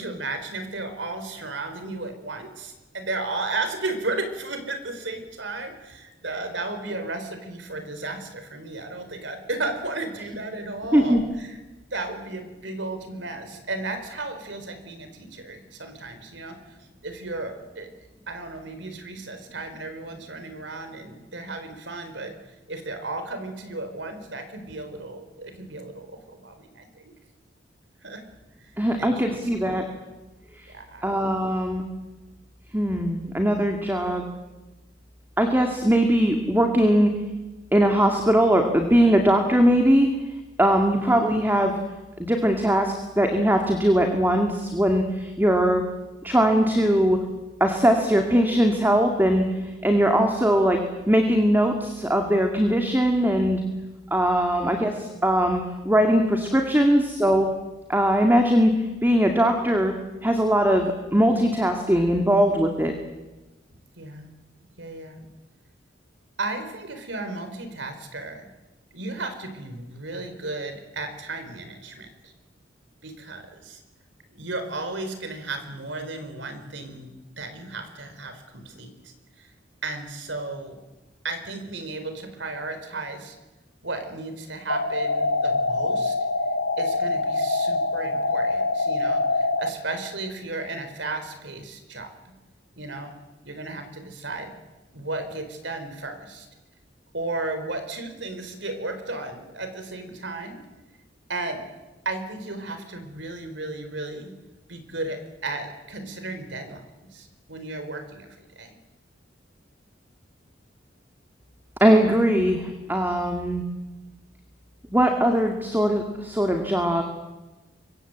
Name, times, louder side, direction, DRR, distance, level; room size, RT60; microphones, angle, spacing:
voice 1, 0.0-11.6 11.9-16.6 17.0-17.9 18.3-22.3 22.7-27.1 28.0-28.2 29.0-29.2 29.6-29.7 30.7-31.1 40.9-41.1 64.0-64.3 64.6-65.3 66.4-68.5 68.9-72.3 73.0-73.8 74.3-79.5 79.8-80.8 81.2-83.4 83.8-86.2 86.8-92.1 92.8-93.1 93.4-94.5 94.9-96.5 97.1-100.6 101.3-101.6 102.0-104.3 104.7-106.8 107.1-108.8, right 2 dB, 70° right, 8 dB, 4.5 m, -34 dB
voice 2, 28.8-29.8 30.6-30.7 31.0-31.8 32.7-34.2 35.4-37.1 37.7-40.1 40.6-41.7 42.3-45.8 46.2-47.2 47.6-50.8 51.1-53.6 54.1-57.5 57.9-58.7 59.0-59.9 60.2-62.9 111.8-113.6 114.9-117.0, equal, 10° right, 4 dB, 2.2 m, -20 dB
sound 1, 84.7-89.7, left 3 dB, 85° left, 1.6 m, -24 dB
26.0 x 24.0 x 8.1 m, 1.1 s
head